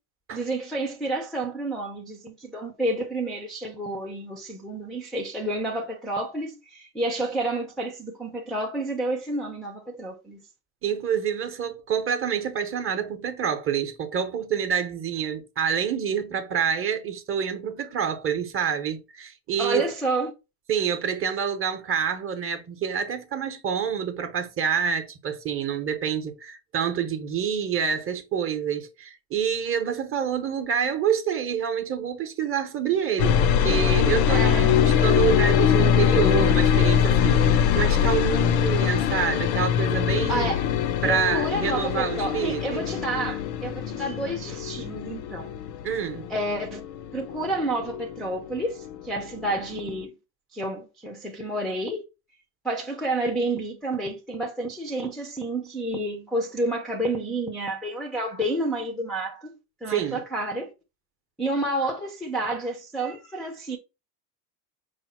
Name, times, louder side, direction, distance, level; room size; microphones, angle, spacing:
voice 1, 0.3-10.4 19.6-20.3 34.3-34.8 40.3-40.6 41.0-45.5 46.3-46.8 47.1-50.1 50.5-52.0 52.6-60.7 61.4-63.8, right 1 dB, ahead, 0.4 m, -30 dB
voice 2, 10.8-19.8 20.7-40.5 41.0-42.9 45.8-46.3 59.9-60.2, right 8 dB, 25° right, 0.7 m, -27 dB
sound 1, 33.2-49.0 49.3-50.0, left 8 dB, 85° left, 0.6 m, -23 dB
4.8 x 2.0 x 4.1 m
supercardioid pair, 125°, 49 cm